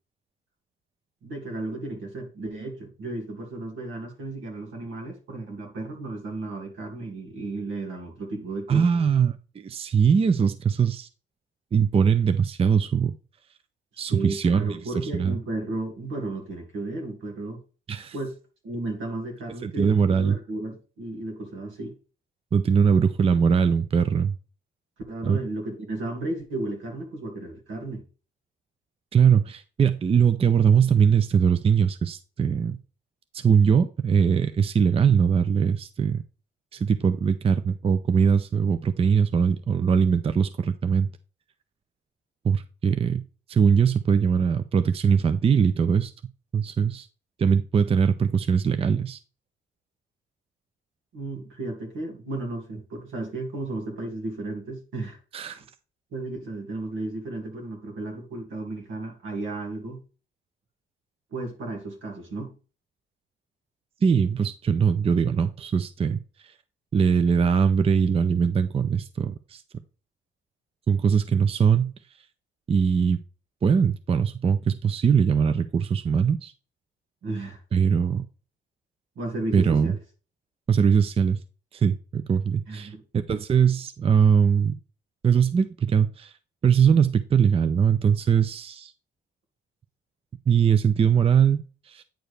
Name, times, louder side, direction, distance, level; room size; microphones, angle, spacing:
voice 1, 1.2-8.9 13.9-17.6 18.1-18.3 18.6-22.0 25.1-28.0 51.1-55.2 56.1-60.0 61.3-62.5 77.2-77.6 79.2-80.0 82.7-83.0, right 2 dB, 80° right, 2.4 m, -34 dB
voice 2, 8.7-11.1 11.7-13.1 14.0-14.8 15.1-15.4 17.9-18.1 19.6-20.4 22.5-24.3 25.2-25.4 29.1-32.8 33.3-36.2 36.7-41.1 42.4-43.2 43.5-46.1 46.5-47.1 47.4-49.2 55.3-55.6 64.0-66.2 66.9-69.6 70.9-71.9 72.7-73.2 73.6-76.5 77.7-78.3 79.5-80.0 80.7-81.4 81.7-84.8 85.2-86.3 86.6-88.9 90.5-92.0, right 6 dB, 30° right, 0.5 m, -21 dB
9.1 x 4.6 x 3.3 m
cardioid pair, 90°, 20 cm